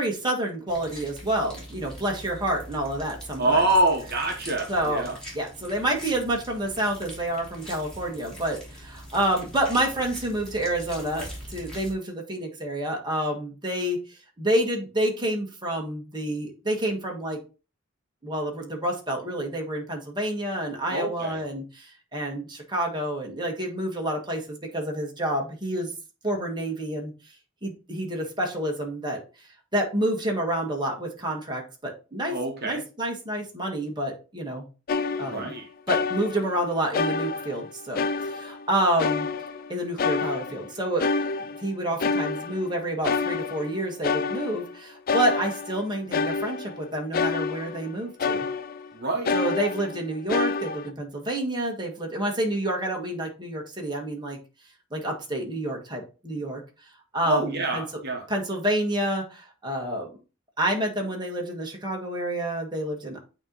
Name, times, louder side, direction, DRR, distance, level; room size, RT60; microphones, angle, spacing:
voice 1, 0.0-3.6 4.7-5.1 5.3-17.4 18.2-25.9 26.2-27.1 27.6-29.2 29.7-32.4 32.6-34.6 35.2-35.5 35.9-39.3 39.7-41.1 41.4-48.4 49.3-54.4 54.9-56.6 57.1-57.8 58.3-60.1 60.6-63.2, right 1 dB, 20° right, 0 dB, 1.6 m, -28 dB
sound 1, 0.7-11.9, equal, 5° left, 2.9 m, -43 dB
voice 2, 3.4-5.2 20.9-21.4 32.3-32.8 35.2-35.7 48.9-49.3 57.2-58.3, right 2 dB, 55° right, 2 dB, 1.2 m, -26 dB
sound 2, 34.9-35.6 35.9-36.6 36.9-38.7 39.0-39.7 40.0-42.7 43.0-44.8 45.1-47.9 48.2-48.9 49.3-50.9, left 4 dB, 45° left, 0.4 m, -28 dB
8.7 x 3.1 x 3.9 m, 0.32 s
head